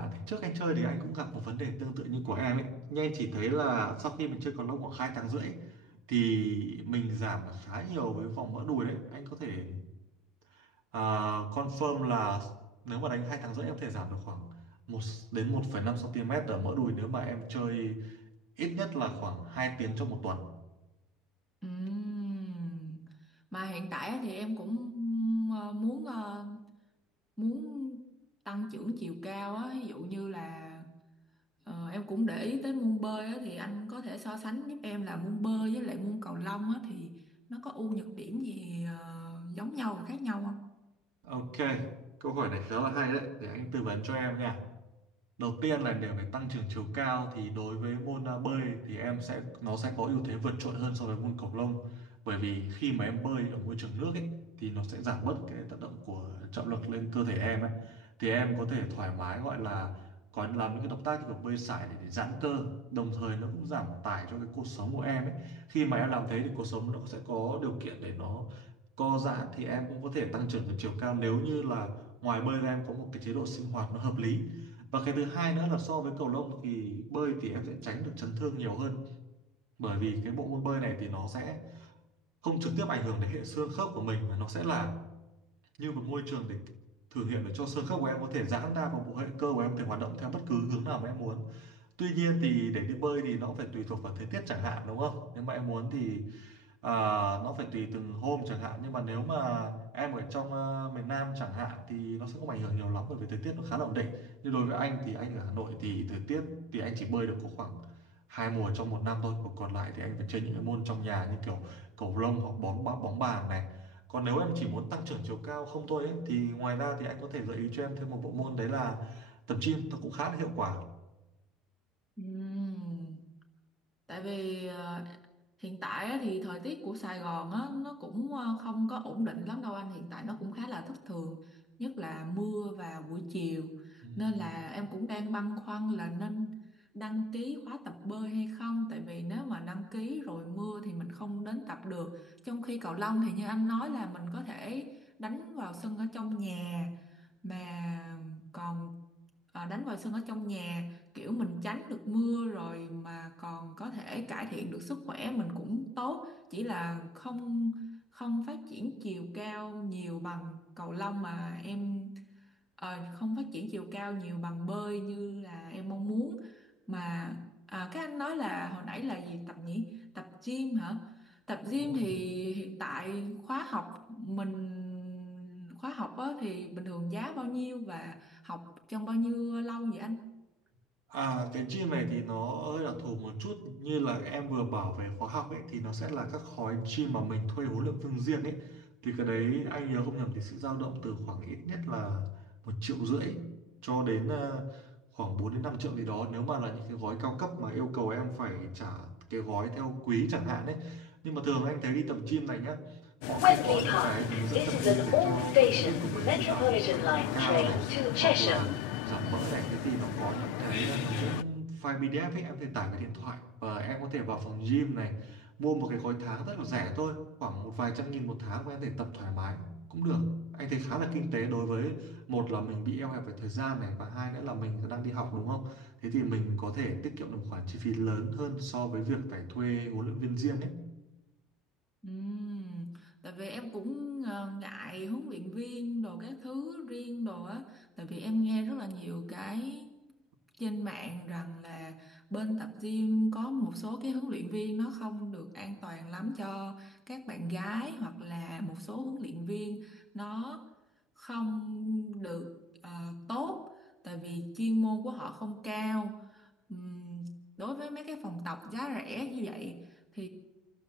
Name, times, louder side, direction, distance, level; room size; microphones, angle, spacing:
voice 1, 0.0-5.6 6.1-9.9 10.6-10.7 10.9-12.5 12.8-14.5 14.9-18.2 18.6-20.5 41.2-41.9 42.2-44.6 45.4-54.3 54.6-60.0 60.3-68.7 69.0-79.0 79.8-81.9 82.4-85.0 85.8-86.6 87.1-107.8 108.3-120.8 134.0-134.3 171.8-172.1 181.1-192.3 192.6-193.5 193.8-194.9 195.1-203.0 203.3-230.8, right 4 dB, 80° right, 2.5 m, -34 dB
voice 2, 21.6-23.0 23.5-26.6 27.4-28.0 28.5-30.9 31.7-37.1 37.5-40.6 122.2-123.2 124.1-125.2 125.6-136.6 136.9-149.0 149.5-157.9 158.1-162.1 162.8-180.3 232.0-240.0 240.6-250.6 251.2-252.5 252.8-257.3 257.6-260.3, equal, 5° right, 1.8 m, -37 dB
sound 1, 203.2-211.4, left 15 dB, 80° left, 0.6 m, -29 dB
25.5 x 15.0 x 7.6 m
cardioid pair, 170°, 0 cm